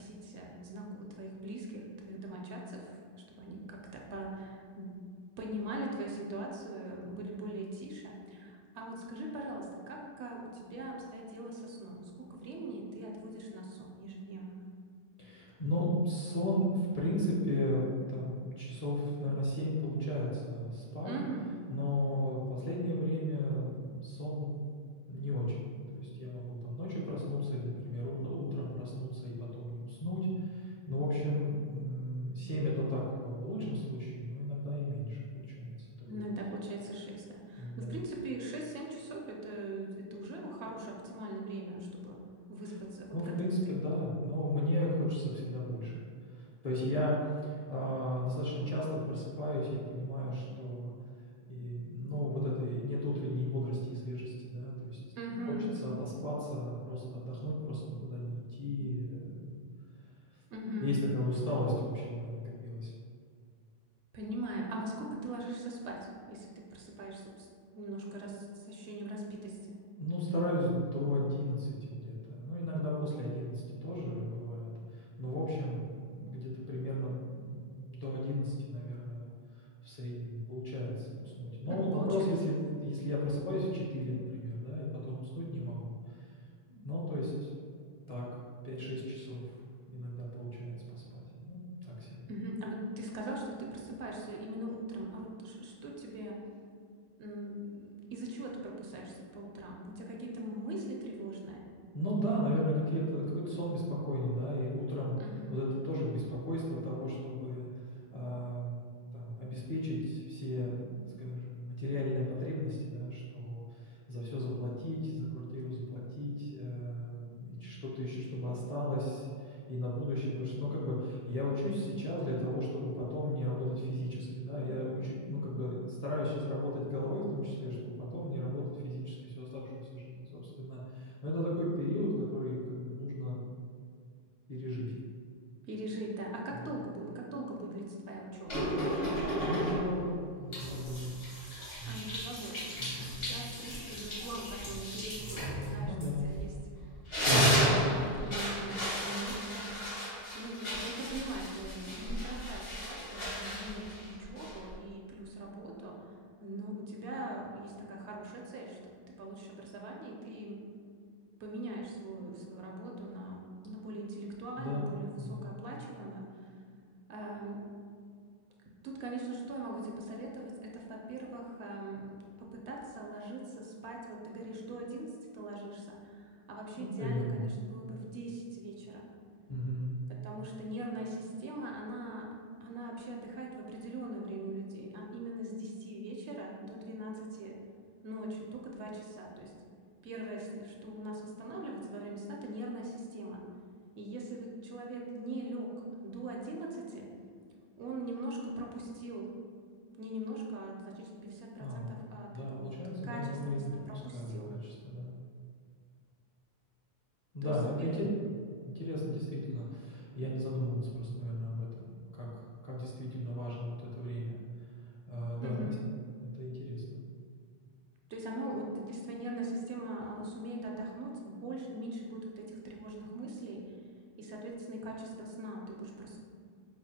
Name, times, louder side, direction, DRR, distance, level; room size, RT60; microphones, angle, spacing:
voice 1, 0.0-2.9 3.3-4.9 5.4-14.7 21.0-21.5 36.1-42.2 42.5-43.4 55.2-55.7 60.5-60.9 64.1-67.5 67.7-69.8 81.7-82.3 92.3-96.4 97.2-101.6 105.2-105.6 135.7-138.7 141.8-146.5 147.6-149.7 150.3-156.1 156.4-160.6 161.4-166.3 167.1-167.7 168.8-179.1 180.1-182.3 182.6-187.6 188.0-189.5 190.0-193.4 194.0-195.7 196.0-197.1 197.8-199.3 200.0-202.8 203.0-204.5 207.4-207.9 215.4-215.8 218.1-223.6 224.2-226.2, right 1 dB, 80° right, 0 dB, 0.9 m, -41 dB
voice 2, 15.2-21.1 21.7-24.6 25.1-36.2 37.6-38.0 43.1-46.0 46.3-50.9 51.5-55.0 55.5-55.6 55.8-59.6 60.8-62.9 70.0-79.3 79.8-82.6 82.8-85.9 86.7-87.5 88.1-88.3 88.6-89.6 89.9-92.2 101.9-105.1 105.5-108.8 109.1-133.4 134.5-134.9 136.6-136.8 139.1-141.1 142.8-143.3 145.8-146.3 164.6-164.9 165.2-165.5 176.8-177.4 179.5-180.0 201.6-201.9 202.3-205.1 207.3-208.1 208.7-214.4 215.1-215.7 216.3-216.8, left 1 dB, 40° left, -6 dB, 0.6 m, -35 dB
sound 1, 138.5-140.0 140.5-146.6 146.9-154.8, equal, 60° left, 1.4 m, -33 dB
4.8 x 2.3 x 2.7 m, 2.1 s
omnidirectional pair, 1.2 m